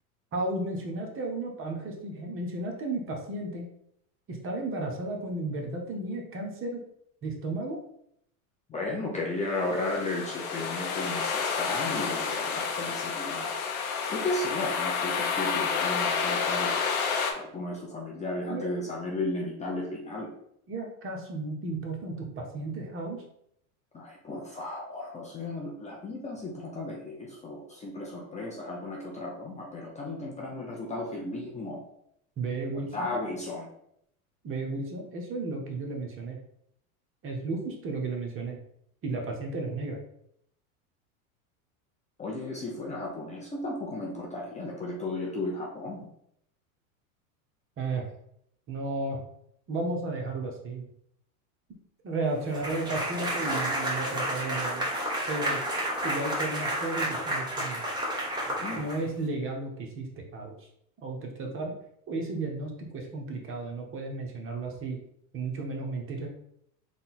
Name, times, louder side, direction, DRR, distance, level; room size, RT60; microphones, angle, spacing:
voice 1, 0.3-3.7 4.3-6.8 7.2-7.8 18.5-18.7 20.7-23.2 32.4-33.2 34.4-36.4 37.2-38.6 39.0-40.0 47.8-48.0 48.7-49.2 49.7-50.9 52.0-54.9 55.3-55.6 56.0-57.8 58.8-60.7 61.0-61.7 62.1-65.0 65.3-66.3, right 2 dB, 30° right, 2 dB, 0.8 m, -33 dB
voice 2, 8.7-13.7 14.1-16.8 17.4-20.3 23.9-31.8 32.9-33.7 42.2-46.1 58.6-58.8, left 2 dB, 15° left, -2 dB, 0.6 m, -34 dB
sound 1, 9.6-17.3, left 6 dB, 70° left, 0.9 m, -30 dB
sound 2, 52.5-59.3, right 1 dB, 10° right, 1.1 m, -31 dB
3.9 x 2.3 x 4.1 m, 0.73 s
hypercardioid pair, 110°, 44 cm